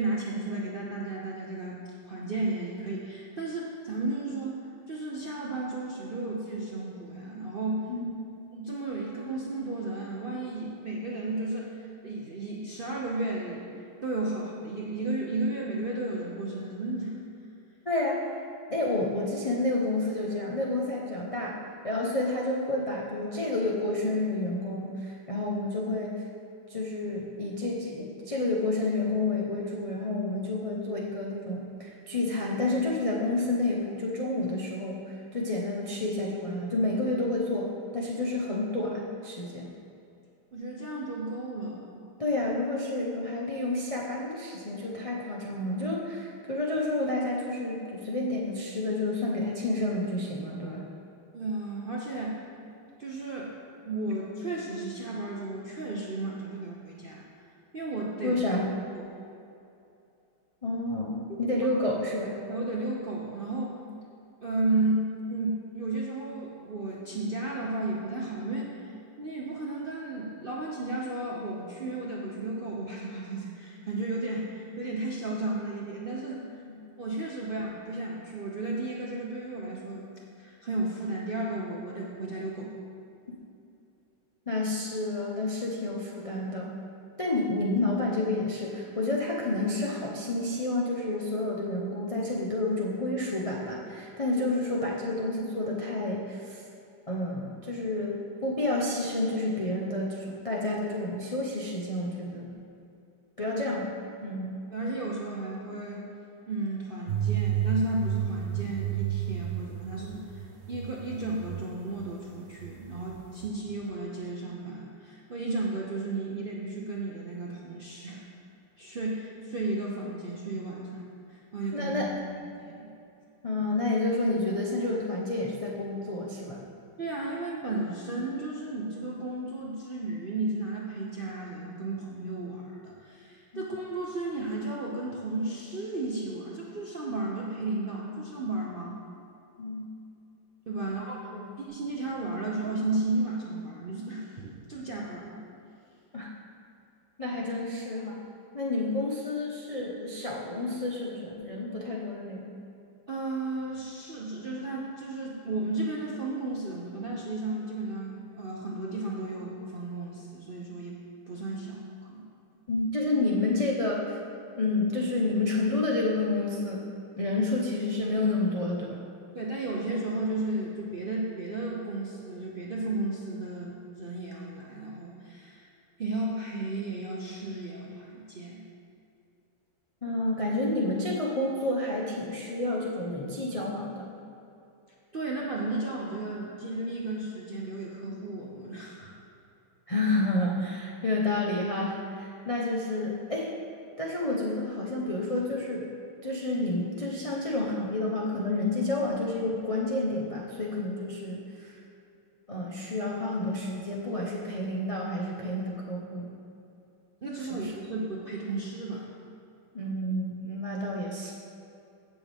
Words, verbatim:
拿钱出来给大大家大家这个团建一下也可以。但是咱们就是说，就是下了班之后谁都有自己的生活呀，然后这么一个公司这么多人，万一每个人就是一一十二个月里都有好一一个月一个月每个月都有人过生日，对呀，哎，我我之前那个公司就这样，那个公司还比较大，然后所以他就会把比如这个月过生日的员工，然后我们就会就是以这这这个月过生日的员工为为主，然后我们就会做一个那种聚餐，但是就是在公司内部，就中午的时候就简单的吃一下就完了，就每个月都会做，但是就是很短时间。我觉得这样就够了。对呀，如果是还利用下班的时间，就太夸张了。就比如说这个时候大家就是随便点个吃的，就算给他庆生就行了，对吧？对啊，而且就是我确实是下班之后确实马上就得回家，因为我得为啥？哦，你得遛狗是吧？我得遛狗，然后嗯嗯，有些时候我请假的话也不太好，因为你也不可能跟老板请假说我不去，我得回去遛狗吧，感觉有点有点太嚣张了一点。但是我确实不想不想去，我觉得第一个这个对于我来说很有负担，第二个我我得回家遛狗。那是了，那是挺有负担的。但你你们老板这个也是，我觉得他可能是好心，希望就是所有的员工在这里都有一种归属感吧。但是就是说把这个东西做的太，嗯，就是不必要牺牲，就是别人的这种大家的这种休息时间，我觉得不要这样。嗯，而且有时候还会嗯团建，但是它不是团建一天或者它是一个一整个周末都出去，然后星期一回来接着上班，或一整个就是你你得去跟你的那个同事睡睡一个房间睡一晚上，然后也不那那嗯，那也就是说你觉得像这种团建也是在工作是吧？对呀，因为本身就是你这个工作之余，你是拿来陪家人、跟朋友玩儿的。那工作之余，你还叫我跟同事一起玩儿，这不就上班儿吗？陪领导，不就上班儿吗？对吧？然后一星期天玩儿了之后，星期一马上班儿，就是这不加班儿吗？那还真是哈。那你们公司是小公司是不是？人不太多的那种？呃，是指就是它就是我们这边的分公司很多，但实际上基本上呃很多地方都有分公司，所以说也不算小。就是你们这个，嗯，就是你们成都的这个分公司人数其实是没有那么多的，对吧？对，但有些时候就是就别的别的公司就别的分公司的人也要来，然后也要陪也要吃也要团建。嗯，感觉你们这个工作还挺需要这种人际交往的。对，那把人家叫我这个精力跟时间留给客户，有道理哈。那就是哎，但是我觉得好像比如说就是就是你就是像这种行业的话，可能人际交往就是一个关键点吧，所以可能就是呃需要花很多时间，不管是陪领导还是陪你的客户，那至少也是不是不陪同事吧。嗯，那倒也是。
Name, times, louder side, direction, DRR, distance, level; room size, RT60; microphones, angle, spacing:
voice 1, 0.0-1.8 2.0-7.9 8.5-17.2 40.5-41.9 51.3-52.4 53.0-53.5 53.8-57.2 57.7-58.4 58.9-59.1 61.3-61.6 62.5-63.8 64.4-68.9 69.2-76.6 77.0-80.1 80.4-82.7 103.5-103.6 104.7-106.0 106.5-118.2 118.8-122.1 122.7-122.9 127.0-139.0 140.7-141.2 141.6-145.4 153.1-161.0 161.3-162.2 169.3-175.7 176.0-178.6 185.1-189.1 207.2-209.1, right 2 dB, 90° right, -4 dB, 0.4 m, -33 dB
voice 2, 17.8-18.2 18.7-26.2 26.7-39.7 42.2-50.8 58.2-58.7 60.6-62.4 76.7-76.8 84.5-86.7 87.2-96.6 97.1-102.5 103.4-103.9 104.2-104.6 121.7-122.1 123.4-126.7 133.5-133.6 139.6-139.9 140.8-140.9 141.3-141.6 146.1-146.3 147.2-148.2 148.5-152.5 162.7-164.2 164.6-166.8 167.2-169.0 180.0-184.2 189.9-193.6 194.0-195.9 196.2-201.8 202.5-206.3 207.5-207.7 209.7-211.3, left 2 dB, 55° left, -3 dB, 0.3 m, -30 dB
sound 1, 107.1-112.1 112.4-113.5, right 9 dB, 65° right, 1.0 m, -32 dB
16.0 x 6.9 x 3.5 m, 2.7 s
omnidirectional pair, 2.3 m